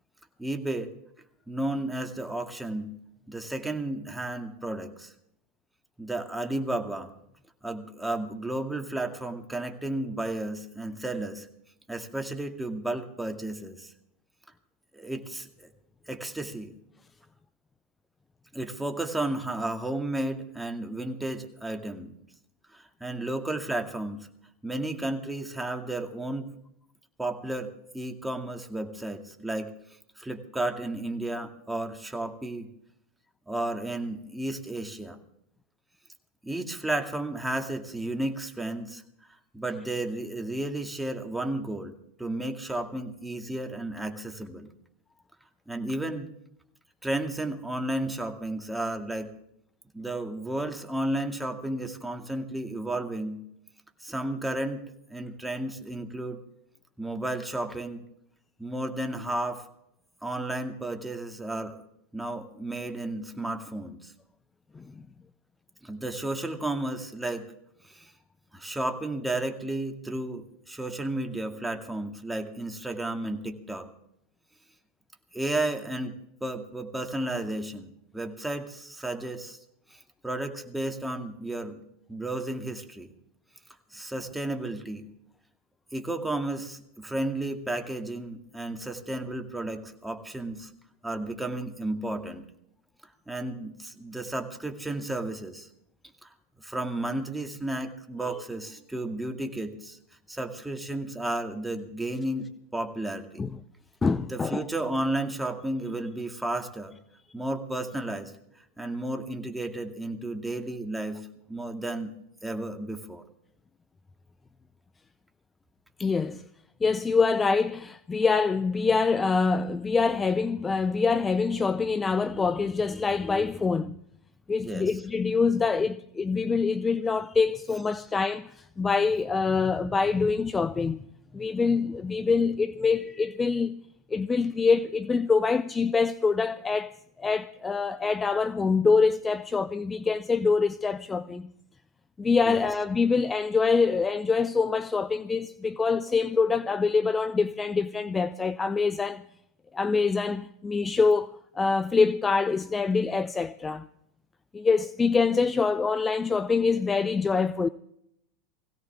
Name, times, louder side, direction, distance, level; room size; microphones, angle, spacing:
voice 1, 0.4-0.9 1.5-2.9 3.3-5.1 6.0-7.1 7.6-11.5 11.9-13.9 14.9-15.7 16.1-16.7 18.5-22.2 22.7-24.3 24.6-26.5 27.2-29.7 30.2-32.7 33.5-35.2 36.4-39.0 39.5-41.9 42.2-44.7 45.7-46.3 47.0-49.3 49.9-53.4 54.0-54.8 55.1-56.4 57.0-58.0 58.6-59.6 60.2-61.8 62.1-64.1 65.8-67.5 67.8-68.1 68.5-73.9 75.3-79.6 79.9-81.8 82.1-83.1 83.9-85.1 85.9-90.7 91.0-92.5 93.3-95.7 96.2-96.3 96.6-100.0 100.3-103.5 104.3-106.9 107.3-108.3 108.8-111.2 111.5-112.1 112.4-113.2 124.6-124.9 142.5-142.7, right 1 dB, 5° right, 2.2 m, -33 dB
voice 2, 104.0-104.6 116.0-116.4 116.8-124.0 124.5-131.0 131.3-133.8 134.1-141.5 142.2-149.2 149.7-151.3 151.6-153.9 154.5-157.7, left 4 dB, 20° left, 0.5 m, -25 dB
21.0 x 16.5 x 3.5 m
hypercardioid pair, 100°, 0 cm